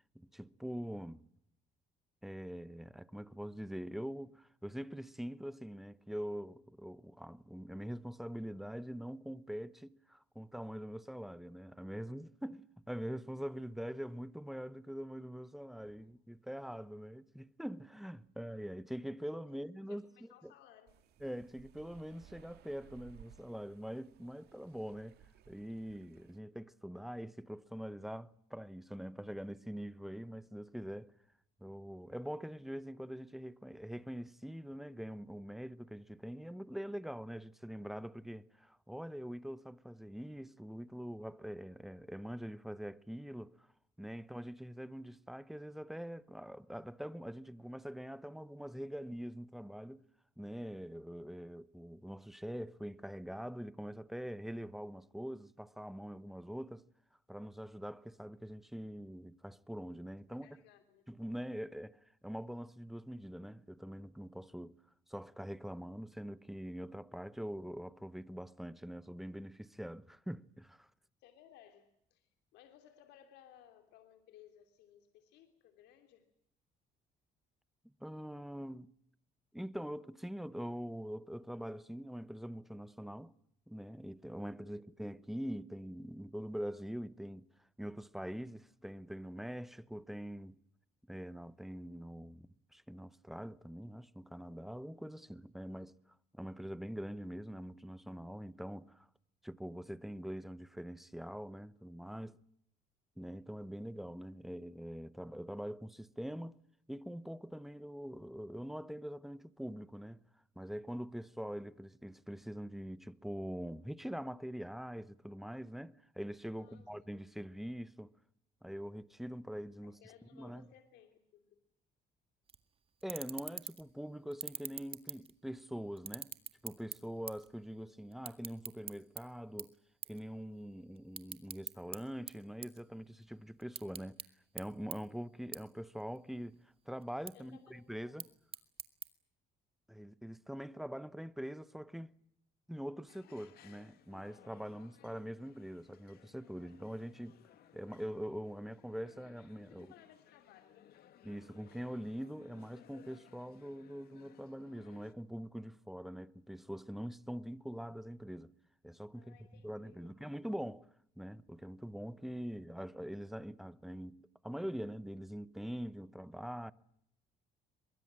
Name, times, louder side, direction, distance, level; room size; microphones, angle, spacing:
voice 1, 0.1-1.3 2.2-20.5 21.2-25.2 25.5-31.1 31.6-43.7 44.0-50.0 50.4-56.9 57.3-60.5 61.1-64.8 65.1-70.9 78.0-78.9 79.5-83.3 83.7-87.4 87.8-90.5 91.1-95.9 96.3-99.1 99.4-102.4 103.2-106.6 106.9-110.2 110.6-118.1 118.6-120.0 120.3-120.6 123.0-126.3 126.6-129.7 130.1-134.2 134.5-136.6 136.9-138.3 139.9-142.1 142.7-147.4 147.7-149.9 151.2-158.5 158.8-160.9 161.2-166.7, equal, ahead, 0.9 m, -44 dB
voice 2, 19.5-21.1 60.3-61.1 71.2-76.3 116.6-117.2 119.8-121.6 137.3-138.3 149.7-150.9 159.1-160.3, left 10 dB, 85° left, 3.1 m, -62 dB
sound 1, 20.9-26.4, right 11 dB, 70° right, 2.3 m, -61 dB
sound 2, 122.5-122.6 123.0-123.9 124.3-125.6 126.0-127.5 127.8-129.2 129.6-129.8 130.0-130.2 130.6-132.0 132.3-133.2 133.6-134.3 134.6-134.7 134.9-135.0 135.5-135.6 136.0-136.5 137.0-137.3 138.0-139.1, right 6 dB, 35° right, 1.9 m, -43 dB
sound 3, 143.1-155.1, left 10 dB, 65° left, 2.1 m, -62 dB
23.5 x 22.5 x 8.9 m
cardioid pair, 110°, 17 cm